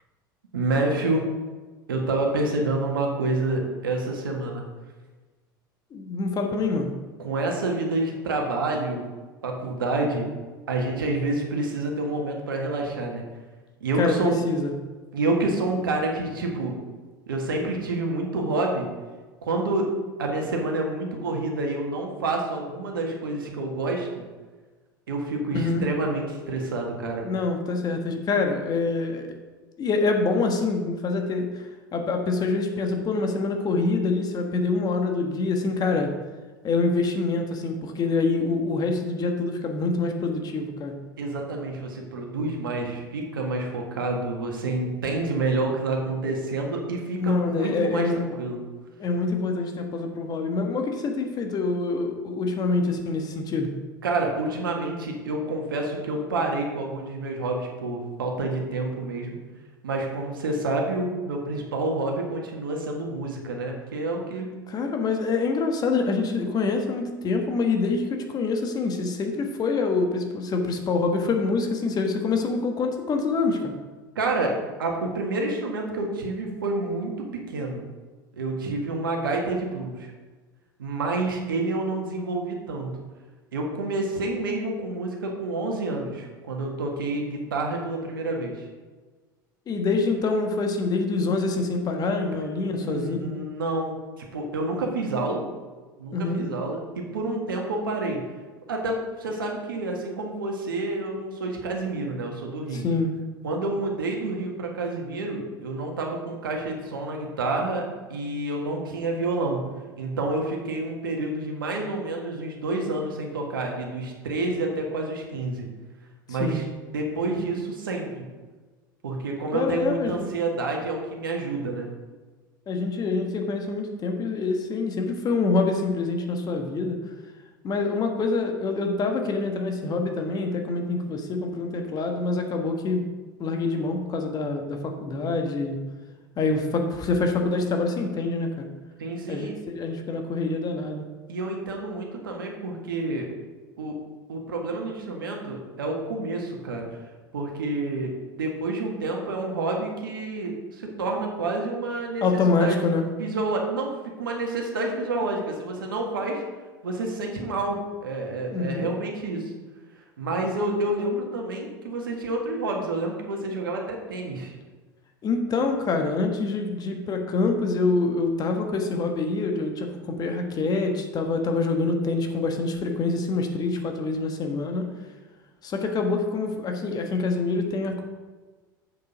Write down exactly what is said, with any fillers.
Matthew, eu tava percebendo uma coisa essa semana. Não fala pra mim, mano. Com essa vida de trabalho, faculdade, a gente às vezes precisa ter um momento para relaxar, né? E eu que Cara, sou, precisa. e eu que sou um cara que, tipo, eu sempre tive muito hobby. Quando a minha semana é muito corrida e eu não faço alguma das coisas que eu gosto, eu fico Uhum. extremamente estressado, cara. Não, tá certo. Cara, é... E é é bom, assim, fazer ter... A, a pessoa às vezes pensa, pô, numa semana corrida ali, você vai perder uma hora do dia, assim, cara, é um investimento, assim, porque daí o, o resto do dia todo fica muito mais produtivo, cara. Exatamente, você produz mais, fica mais focado, você entende melhor o que está acontecendo e fica Não, é, muito mais é, tranquilo. é muito importante ter a pausa pro hobby. Mas, mas o que que você tem feito uh, ultimamente, assim, nesse sentido? Cara, ultimamente eu confesso que eu parei com alguns dos meus hobbies por falta de tempo mesmo. Mas como você sabe, o meu principal hobby continua sendo música, né? Porque é o que. Cara, mas é, é engraçado, a gente se conhece há muito tempo, mas desde que eu te conheço, assim, você sempre foi o principal- seu principal hobby foi música, assim, você você começou com quantos, quantos anos, cara? Cara, a- o primeiro instrumento que eu tive foi muito pequeno. Eu tive uma gaita de blues. Mas ele eu não desenvolvi tanto. Eu comecei mesmo com música com onze anos, quando eu toquei guitarra pela primeira vez. E desde então foi assim, desde os onze assim, sem parar, na aulinha, sozinho. Não, tipo, eu nunca fiz aula, nunca fiz Uhum. aula, e por um tempo eu parei. Até você sabe que, assim como você, eu não sou de Casimiro, né? Eu sou do Rio. Sim. Quando eu mudei do Rio para Casimiro, eu não tava com caixa de som na guitarra e eu não tinha violão. Então eu fiquei um período de mais ou menos uns dois anos sem tocar, ali, dos treze até quase os quinze. Mas Sim. depois disso, sempre. Porque como eu Cara, tenho muita é, ansiedade, é o que me ajuda, né? a gente, a gente se conhece há muito tempo e esse sempre foi um hobby assim, presente na sua vida. Mas uma coisa, eu, eu tava querendo entrar nesse hobby também, até comentei com você, comprei um teclado, mas acabou que larguei de mão por causa da, da faculdade. Aí fa- você faz faculdade de trabalho, você entende, né, cara? Sim, A gente, sim. a gente fica na correria danada. E eu entendo muito também porque o, o problema do instrumento é o começo, cara. Porque depois de um tempo é um hobby que se torna quase uma Automático, necessidade né? fisiológica. Não, fica uma necessidade fisiológica. Se você não faz, você se sente mal. É, é- é Uhum. realmente isso. Mas eu, eu lembro também que você tinha outros hobbies. Eu lembro que você jogava até tênis. Então, cara, antes de, de ir pra campus, eu, eu tava com esse hobby aí, eu, eu tinha, comprei raquete, tava, tava jogando tênis com bastante frequência, assim, umas três, quatro vezes na semana. Só que acabou que como aqui, aqui em Casimiro tem a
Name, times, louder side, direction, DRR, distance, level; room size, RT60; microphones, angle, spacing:
voice 1, 0.5-1.3 1.9-4.6 7.2-9.0 9.4-10.3 10.7-13.2 13.8-14.4 15.1-16.8 17.3-18.9 19.4-19.8 20.2-24.2 25.1-27.3 41.2-48.6 54.0-59.3 59.8-64.5 74.1-77.8 78.4-80.1 80.8-83.0 83.5-88.7 92.7-95.4 96.0-98.2 98.7-102.9 103.4-115.6 116.3-116.6 116.9-118.3 119.0-121.9 139.0-139.5 141.3-143.3 143.8-143.9 144.3-147.0 147.3-152.2 152.5-153.9 154.2-156.4 156.8-159.5 160.2-164.5, right 2 dB, 75° right, 1 dB, 1.6 m, -28 dB
voice 2, 5.9-6.9 14.0-14.7 25.5-25.8 27.2-29.3 29.8-36.1 36.6-40.9 47.1-48.2 49.0-53.7 64.7-73.7 89.7-93.2 96.1-96.5 102.7-103.1 116.4-116.6 119.5-120.3 122.7-127.0 127.6-133.1 133.4-135.8 136.4-138.7 139.3-139.5 139.8-141.0 152.2-153.0 158.5-158.9 165.2-174.9 175.6-178.0, left 3 dB, 35° left, 4 dB, 1.5 m, -26 dB
7.6 x 6.8 x 5.1 m, 1.3 s
figure-of-eight pair, 75°, 11 cm